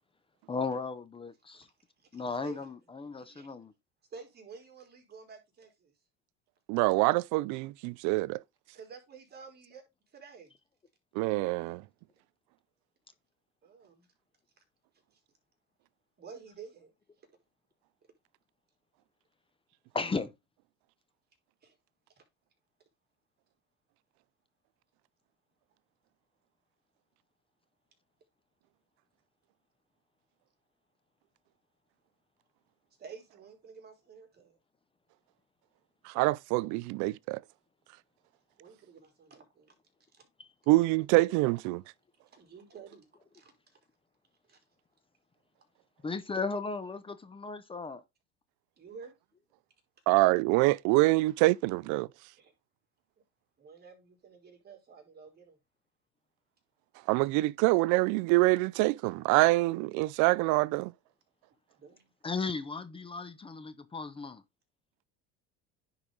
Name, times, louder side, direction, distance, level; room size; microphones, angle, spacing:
voice 1, 0.5-1.7 2.1-3.7 19.9-20.3 46.0-48.0 62.2-64.4, left 4 dB, 15° left, 0.8 m, -35 dB
voice 2, 2.1-2.7 3.1-3.5 4.1-5.9 8.7-9.8 10.1-10.5 13.6-14.1 15.1-15.2 16.2-16.9 21.6-21.7 33.0-34.6 38.6-39.7 42.3-43.1 43.3-43.8 44.5-44.6 48.8-49.1 52.3-52.5 53.6-55.6 61.8-62.1, right 5 dB, 25° right, 4.1 m, -50 dB
voice 3, 6.7-8.4 11.2-11.8 36.1-37.4 40.7-41.8 50.1-52.1 57.1-60.9, right 21 dB, 55° right, 0.5 m, -25 dB
10.0 x 5.0 x 3.8 m
supercardioid pair, 125°, 35 cm